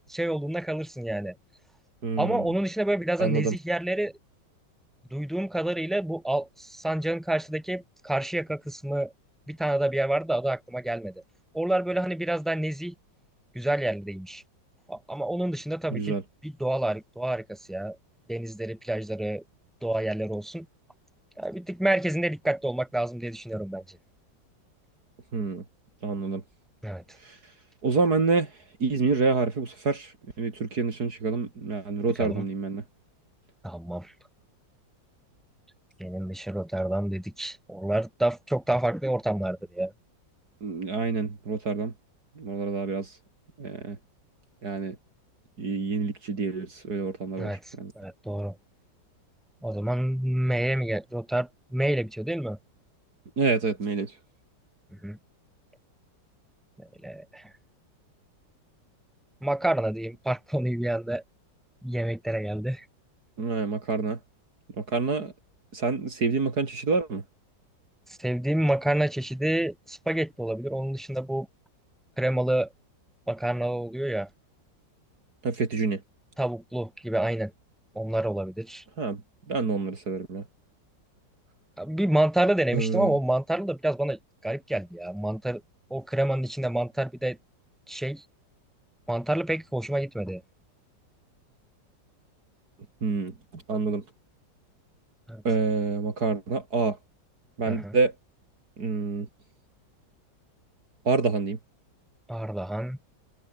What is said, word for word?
şey olduğunda kalırsın yani. Ama Hmm, onun dışında böyle biraz da anladım. nezih yerleri duyduğum kadarıyla bu Al- Sancak'ın karşıdaki Karşıyaka kısmı, bir tane daha bir yer vardı da adı aklıma gelmedi. Oralar böyle hani biraz daha nezih, güzel yerlereymiş. A- Ama onun dışında tabii ki Güzel. bir doğal harik doğa harikası ya. Denizleri, plajları, doğa yerleri olsun. Yani bir tık merkezinde dikkatli olmak lazım diye düşünüyorum bence. Hmm, anladım. Evet. O zaman ben de İzmir R harfi bu sefer e, Türkiye'nin dışına çıkalım. Yani Rotterdam Bakalım. diyeyim ben de. Tamam. Benim dışı Rotterdam dedik. Oralar da çok daha farklı ortamlardır ya. Hmm, aynen Rotterdam. Oralara daha biraz e, yani yenilikçi diyebiliriz. Öyle ortamlar var. Evet. Yani Evet, doğru. O zaman M'ye mi gel? Rotterdam M ile bitiyor değil mi? evet evet Melek. Hı hı. Böyle makarna diyeyim. Park konuyu bir anda yemeklere geldi. Ha, makarna. Makarna sen sevdiğin makarna çeşidi var mı? Sevdiğim makarna çeşidi spagetti olabilir. Onun dışında bu kremalı makarna oluyor ya. Ha, fettuccine. Tavuklu gibi, aynen. Onlar olabilir. Ha, ben de onları severim ya. Bir mantarlı denemiştim ama Ee, o mantarlı da biraz bana garip geldi ya. Mantar, o kremanın içinde mantar, bir de şey, mantarlı pek hoşuma gitmedi. hmm, anladım. Evet. Ee, makarna A. Ben Aha. de hmm, Ardahan diyeyim. Ardahan.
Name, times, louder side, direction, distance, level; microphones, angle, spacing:
voice 1, 0.1-1.4 2.2-4.1 5.1-9.1 9.5-11.1 11.5-12.9 13.5-14.4 14.9-16.1 16.4-18.0 18.3-19.4 19.8-20.7 21.4-24.0 26.8-27.0 32.2-32.4 33.6-34.1 36.0-39.9 47.4-47.6 48.0-48.5 49.6-52.6 55.0-55.2 56.8-57.5 59.4-61.2 61.8-62.8 68.2-71.5 72.2-72.7 73.3-74.3 76.4-77.5 78.0-78.8 81.8-85.6 85.9-87.4 87.9-88.2 89.1-90.4 95.3-95.4 97.7-97.9 102.3-103.0, right 1 dB, ahead, 3.6 m, -28 dB
voice 2, 2.0-2.5 3.2-3.6 15.9-16.2 25.3-25.6 26.0-26.4 27.2-27.4 27.8-28.5 28.8-32.8 40.6-41.9 42.4-43.2 43.6-44.0 44.6-45.0 45.6-47.9 53.4-54.1 63.4-64.2 64.8-65.3 65.7-67.2 75.4-76.0 79.0-79.2 79.5-80.4 82.7-83.2 93.0-94.0 95.5-97.0 97.6-98.1 98.8-99.3 101.1-101.6, right 4 dB, 55° right, 3.3 m, -27 dB
omnidirectional pair, 2.0 m